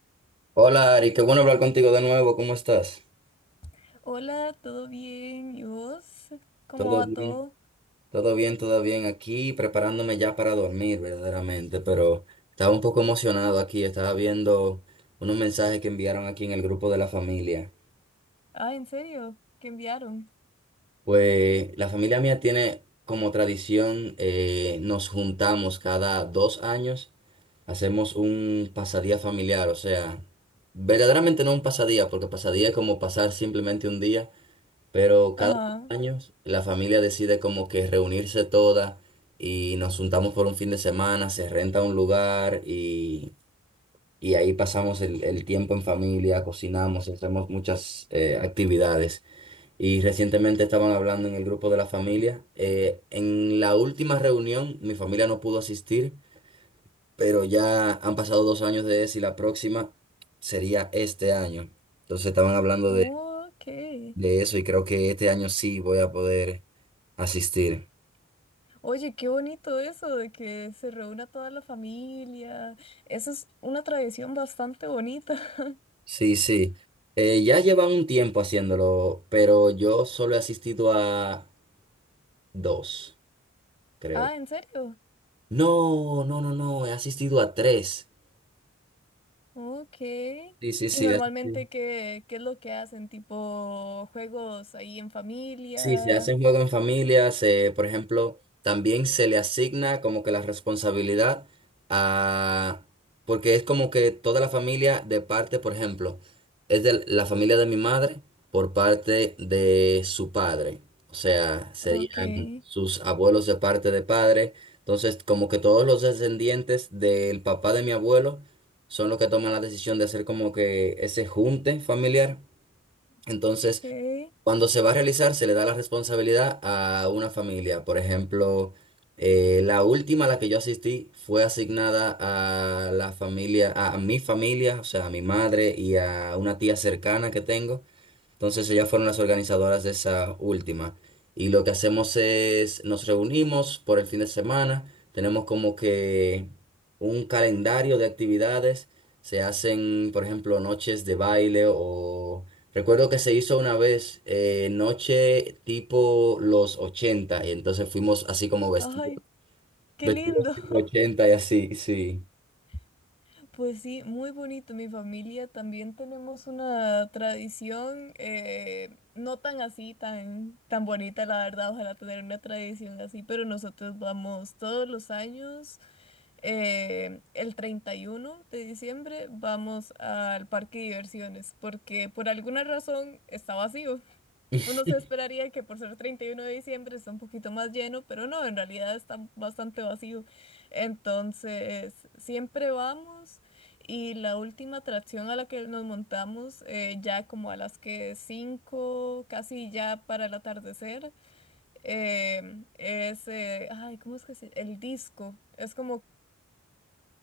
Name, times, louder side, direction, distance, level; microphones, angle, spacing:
voice 1, 0.6-3.0 6.8-7.4 8.1-12.2 12.6-14.8 15.2-17.7 21.1-22.8 23.1-27.0 27.7-30.2 30.7-34.3 34.9-35.6 35.9-39.0 39.4-43.3 44.2-56.2 57.2-59.9 60.4-61.7 62.1-63.1 64.2-66.6 67.2-67.8 76.1-76.7 77.2-81.4 82.5-83.1 84.0-84.3 85.5-88.0 90.6-91.6 95.8-98.4 98.6-101.5 101.9-102.8 103.3-106.2 106.7-108.2 108.5-110.8 111.1-112.5 112.8-114.5 114.9-118.4 118.9-122.4 123.3-123.8 124.5-128.7 129.2-137.8 138.4-140.9 141.4-146.5 147.0-148.8 149.3-152.4 152.7-159.1 160.0-160.4 160.7-162.2 184.5-184.8, right 1 dB, 25° right, 3.4 m, -24 dB
voice 2, 3.8-6.0 6.3-6.4 6.7-7.5 18.5-20.3 35.4-35.9 62.9-64.2 68.8-75.8 84.1-85.0 89.5-90.6 90.9-96.3 111.9-112.6 123.8-124.3 158.8-159.2 160.0-160.8 163.3-184.0 184.7-191.9 192.3-201.1 201.8-206.0, left 2 dB, 25° left, 7.9 m, -33 dB
head